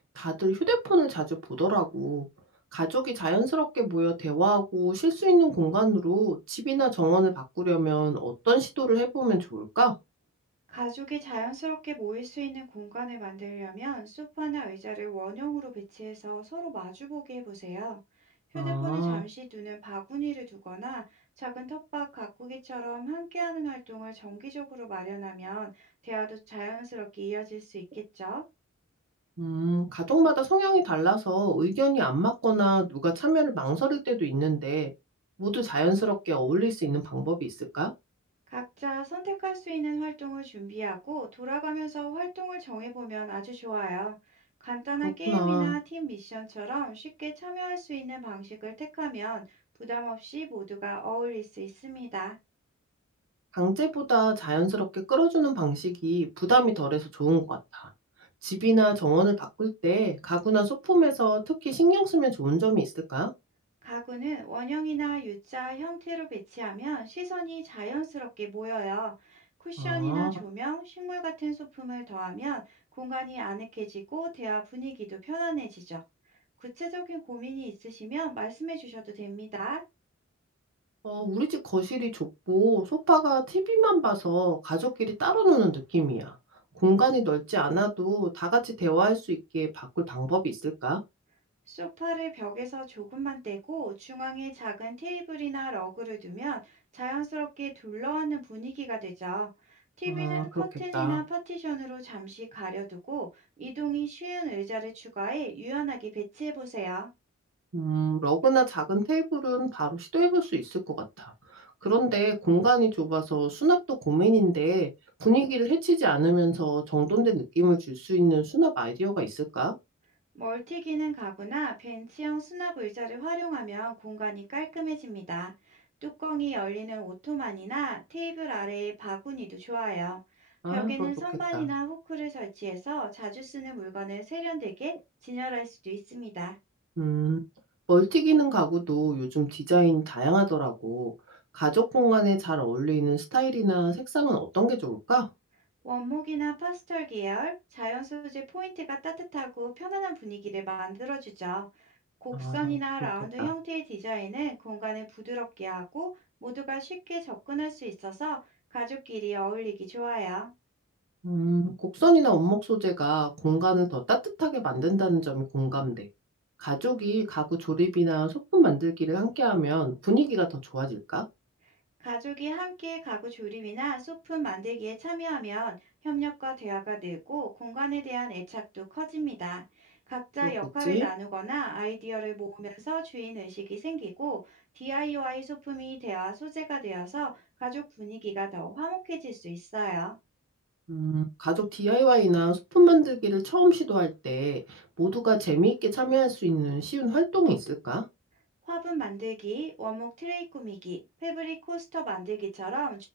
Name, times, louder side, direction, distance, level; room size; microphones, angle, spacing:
voice 1, 0.2-2.3 2.7-9.9 18.5-19.2 29.4-34.9 35.4-37.9 45.3-45.7 53.5-57.9 58.4-63.3 69.8-70.3 81.0-82.1 82.5-86.3 86.8-91.0 100.1-100.4 100.9-101.2 107.7-111.3 111.8-113.8 114.1-114.9 115.2-119.7 130.6-131.1 131.5-131.7 137.0-137.4 137.9-141.1 141.5-145.3 152.4-152.6 153.4-153.5 161.2-166.1 166.6-171.2 180.4-180.5 180.8-181.1 190.9-198.0, right 2 dB, 75° right, 0.8 m, -25 dB
voice 2, 10.7-18.0 18.5-21.0 21.4-28.4 38.5-44.2 44.6-49.4 49.8-52.4 63.8-76.0 76.6-79.8 91.7-99.5 100.0-107.1 120.3-134.9 135.2-136.6 145.8-151.7 152.2-156.1 156.4-158.4 158.7-160.5 172.0-175.8 176.0-190.2 198.6-203.1, right 4 dB, 35° right, 0.7 m, -34 dB
3.5 x 2.2 x 2.5 m
head